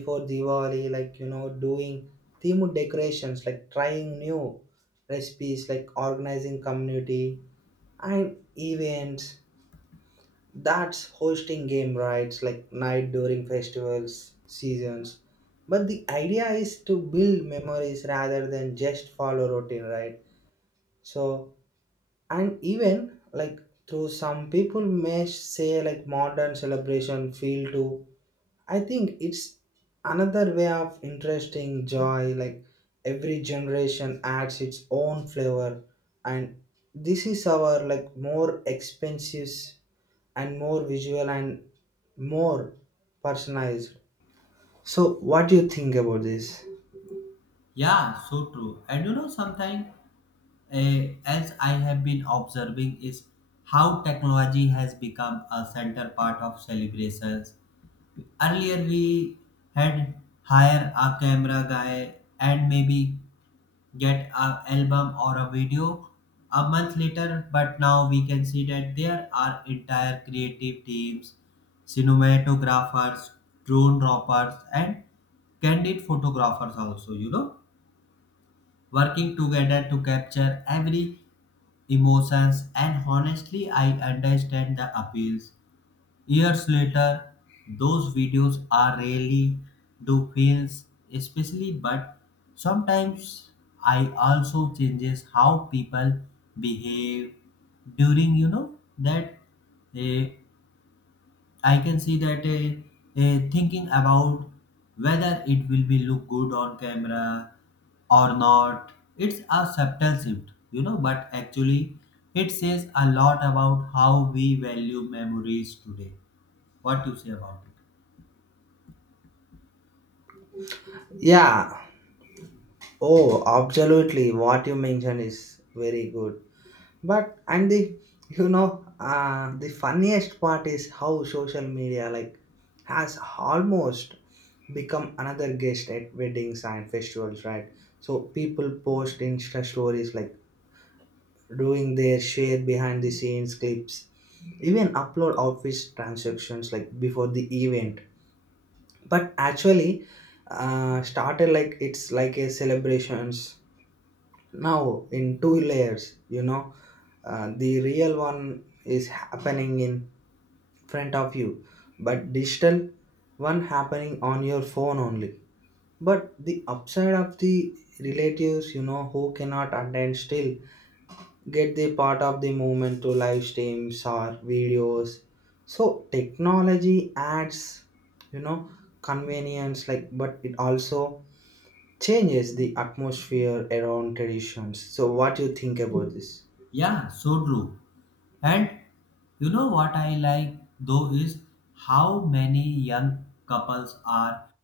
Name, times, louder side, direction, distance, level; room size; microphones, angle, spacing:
voice 1, 0.0-2.1 2.4-4.5 5.1-7.4 8.0-9.3 10.5-14.2 14.5-15.1 15.7-20.1 21.1-21.5 22.3-23.6 23.9-28.0 28.7-29.5 30.0-32.6 33.0-35.8 36.2-36.5 36.9-39.7 40.4-41.6 42.2-42.7 43.2-43.9 44.9-46.8 47.0-47.3 120.5-121.9 122.4-122.5 122.8-126.3 127.0-128.0 128.3-132.3 132.9-134.0 134.7-137.6 138.1-140.3 141.5-144.0 144.4-147.9 149.0-150.2 150.5-153.5 154.5-156.7 157.2-158.6 158.9-160.0 160.9-161.6 162.0-162.8 163.4-165.3 166.0-167.7 168.0-170.6 171.1-175.2 175.7-177.8 178.3-178.6 179.0-181.2 182.0-186.4, right 1 dB, 15° right, 0.7 m, -26 dB
voice 2, 47.8-49.9 50.7-53.2 53.7-57.5 58.4-59.4 59.8-60.2 60.5-63.2 63.9-66.1 66.5-71.2 71.9-73.3 73.7-75.0 75.6-77.5 78.9-81.2 81.9-85.5 86.3-87.3 87.7-89.6 90.0-90.8 91.1-92.1 92.6-93.4 93.8-96.2 96.6-97.4 97.9-98.7 99.0-99.3 99.9-100.3 101.6-102.8 103.2-104.5 105.0-107.5 108.1-110.4 110.7-111.9 112.3-116.1 116.8-117.6 186.7-187.7 188.4-188.8 189.4-191.4 191.8-194.4, left 4 dB, 55° left, 0.5 m, -23 dB
6.3 x 2.5 x 3.4 m
head